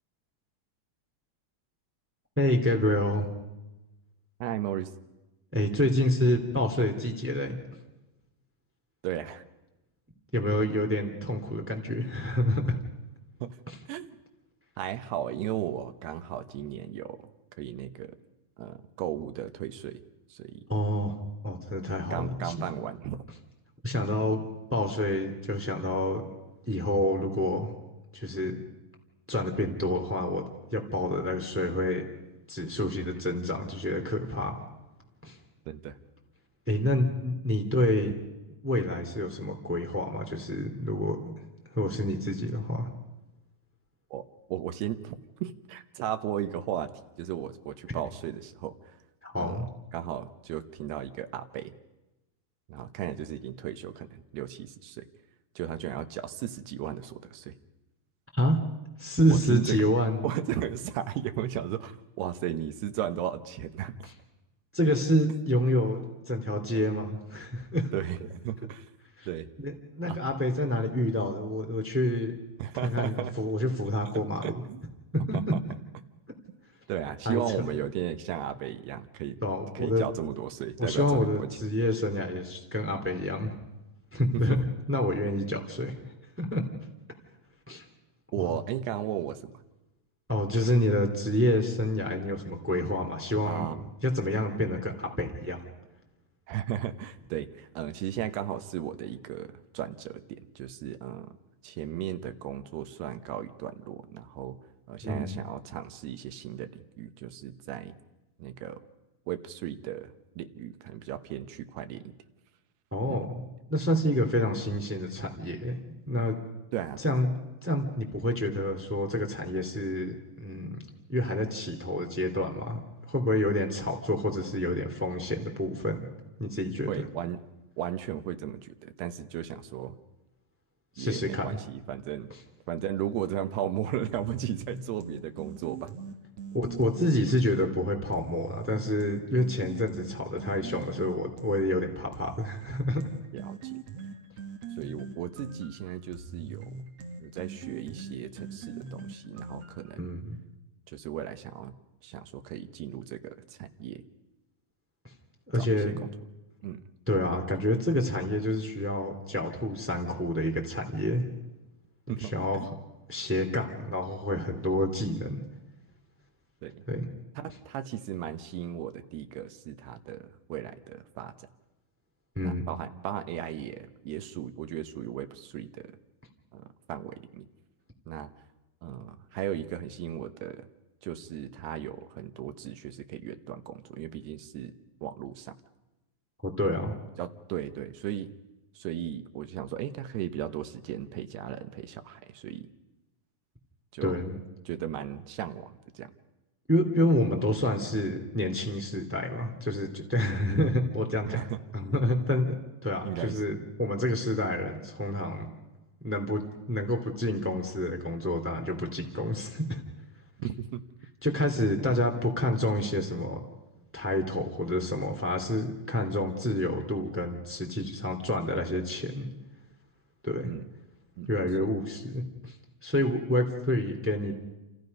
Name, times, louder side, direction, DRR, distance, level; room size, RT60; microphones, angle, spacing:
voice 1, 2.4-3.3 5.5-7.6 10.3-12.8 20.7-21.2 21.4-22.8 23.8-26.2 26.7-27.7 28.1-28.6 29.3-32.0 32.5-34.6 35.2-35.4 36.7-38.1 38.6-41.3 41.7-42.9 49.2-49.7 58.4-58.6 59.0-60.2 64.7-66.0 66.3-67.9 69.2-69.3 69.6-72.3 72.8-74.6 75.1-75.4 77.2-77.4 79.4-80.0 80.8-83.5 84.1-85.9 86.4-86.6 87.7-87.8 88.4-88.5 90.3-93.7 94.0-95.6 105.0-105.4 112.9-113.4 113.7-115.8 116.1-116.4 117.0-117.3 117.6-120.8 121.1-126.1 126.4-126.9 130.9-131.6 136.5-143.1 150.0-150.4 155.5-156.0 157.1-161.2 162.2-162.7 163.1-165.4 166.9-167.1 172.3-172.7 186.4-186.9 194.0-194.4 196.7-201.4 201.7-202.6 202.8-205.5 206.0-206.4 206.7-209.8 211.2-213.4 213.9-219.2 220.2-220.5 221.3-222.5 222.8-224.3, left 1 dB, 5° right, 3 dB, 1.1 m, -28 dB
voice 2, 4.4-4.9 9.0-9.4 13.4-13.6 13.9-14.1 14.8-17.2 17.6-18.2 18.6-20.0 20.3-20.6 22.1-23.2 35.7-36.0 44.1-46.9 47.2-49.0 49.4-49.7 49.9-51.7 52.7-55.1 55.6-57.6 59.3-59.9 60.2-64.1 67.9-68.9 69.3-69.5 70.1-70.2 72.6-73.3 74.4-74.8 75.3-75.6 76.9-79.4 79.8-81.6 84.3-84.6 88.3-89.5 93.4-93.9 96.5-101.3 101.6-104.6 104.9-108.0 108.4-108.8 109.3-112.1 113.1-113.3 116.7-117.0 126.9-127.4 127.8-129.9 131.0-132.3 132.7-135.9 143.3-143.8 144.8-146.8 147.2-150.0 150.9-151.7 152.0-154.0 155.5-155.9 156.6-156.8 162.1-162.7 166.6-166.8 167.4-171.5 172.4-176.0 176.5-177.5 178.1-178.3 178.8-180.7 181.0-184.7 185.0-185.5 187.2-188.3 188.8-192.7 193.9-194.2 194.7-196.1 201.2-201.6 203.0-203.4 210.4-210.8 211.6-211.7 220.4-220.7 221.2-221.3, right 11 dB, 75° right, 9 dB, 2.9 m, -35 dB
sound 1, 134.1-137.7 138.1-141.7 142.1-149.9, right 5 dB, 60° right, 1.6 m, -41 dB
28.5 x 27.5 x 5.4 m, 0.99 s
omnidirectional pair, 4.9 m